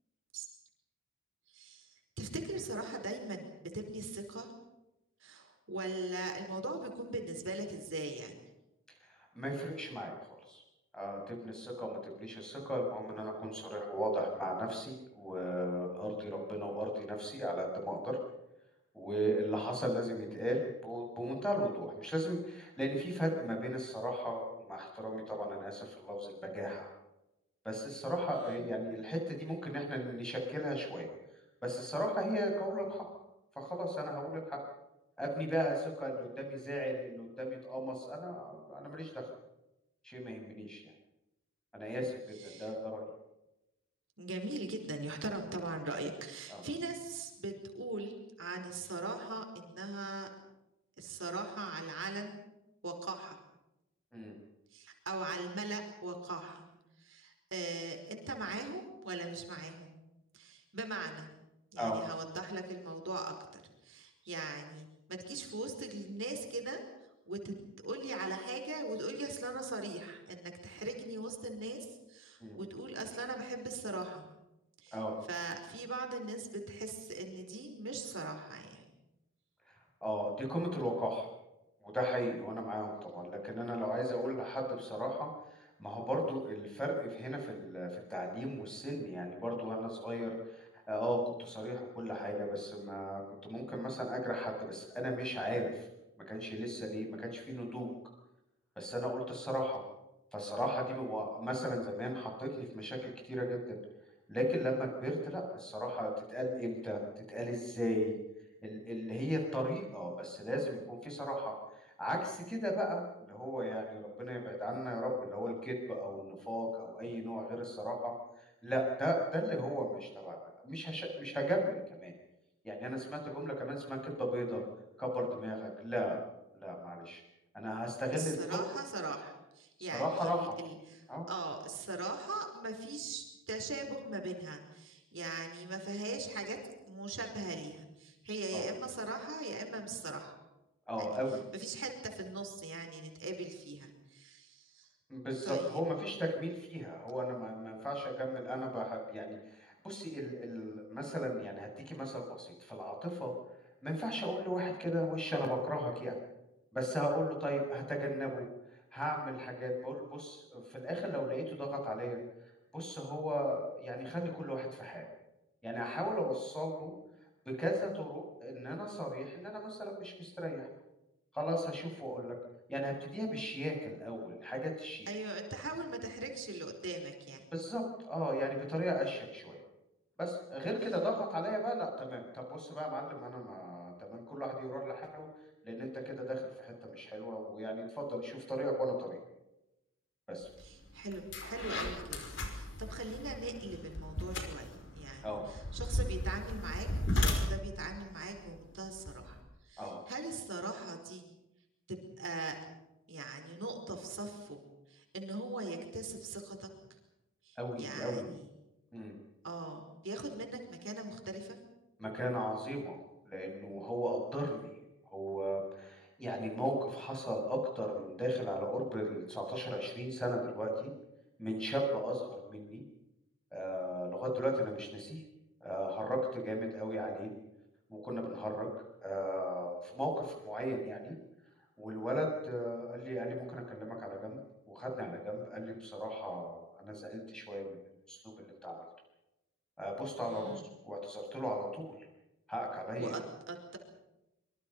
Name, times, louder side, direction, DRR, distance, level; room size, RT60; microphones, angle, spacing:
voice 1, 1.5-1.9 2.2-4.5 5.2-8.4 28.3-28.7 42.4-42.7 44.2-50.3 51.0-52.3 52.8-53.4 54.7-56.7 57.0-59.9 60.3-61.3 61.7-66.8 67.3-67.5 67.8-74.3 74.8-75.0 75.3-78.8 128.1-136.6 136.9-140.4 141.0-141.2 141.5-144.9 145.4-145.8 175.1-177.5 179.0-179.2 190.6-199.4 199.7-201.2 201.9-202.6 203.1-204.6 204.9-206.7 207.5-208.5 209.4-211.6 240.2-240.7 243.0-243.8, right 2 dB, 70° right, 4 dB, 5.2 m, -41 dB
voice 2, 9.1-10.6 10.9-18.2 18.9-26.9 27.6-31.1 31.6-33.0 33.6-34.6 35.2-39.3 40.0-40.8 41.7-42.2 42.4-43.0 46.5-46.6 54.1-54.3 61.8-62.0 72.4-72.6 74.9-75.2 79.7-79.8 80.0-81.3 81.8-95.9 96.3-97.9 98.8-99.8 100.3-103.6 104.3-107.0 107.3-108.2 108.6-118.1 118.6-120.4 120.6-122.1 122.6-124.6 125.0-126.2 126.5-127.2 127.5-128.7 129.9-130.6 131.1-131.3 138.5-138.7 140.9-141.4 145.1-153.3 153.8-156.1 156.7-158.5 158.9-162.2 162.7-165.0 165.6-166.9 167.5-170.7 171.3-172.4 172.7-175.1 177.5-179.6 180.2-185.3 185.6-189.2 190.3-190.5 195.2-195.5 199.8-200.0 207.6-208.3 208.9-209.1 212.0-214.7 215.1-220.9 221.4-222.8 223.5-225.2 225.6-227.3 227.9-228.7 229.0-231.1 231.8-234.4 234.7-237.8 238.1-238.8 239.8-241.9 242.5-243.2, equal, 5° left, 0 dB, 7.1 m, -37 dB
sound 1, 190.6-190.7 191.1-199.4, left 1 dB, 60° left, 5.4 m, -36 dB
26.0 x 25.0 x 5.7 m, 0.89 s
head